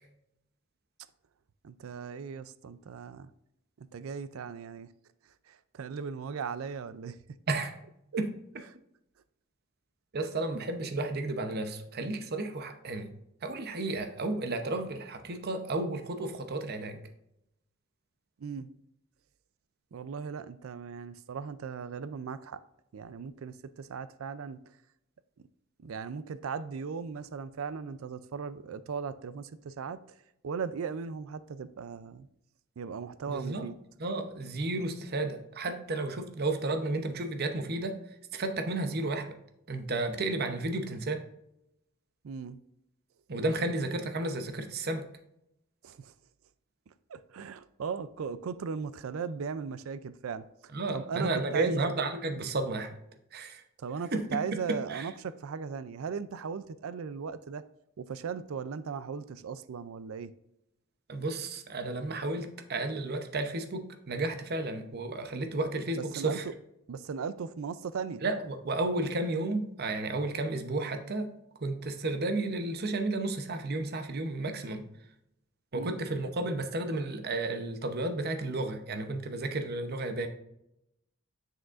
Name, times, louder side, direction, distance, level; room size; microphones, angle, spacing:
voice 1, 1.6-3.3 3.8-4.9 5.5-7.2 18.4-18.7 19.9-22.6 22.9-24.6 25.8-30.0 30.4-32.3 32.8-33.7 42.2-42.6 45.8-46.1 47.1-50.5 50.9-51.9 53.8-57.6 58.0-60.3 65.9-66.5 66.9-68.2 75.7-76.0, right 6 dB, 75° right, 0.4 m, -37 dB
voice 2, 7.5-7.8 8.2-8.3 10.1-13.1 13.4-17.0 33.3-33.7 34.0-39.3 39.7-41.3 43.3-45.1 50.7-52.9 53.3-53.6 54.1-54.4 54.7-55.1 61.1-66.4 68.2-71.3 71.6-74.9 75.7-80.3, right 2 dB, 50° right, 0.8 m, -32 dB
7.2 x 6.3 x 2.5 m
head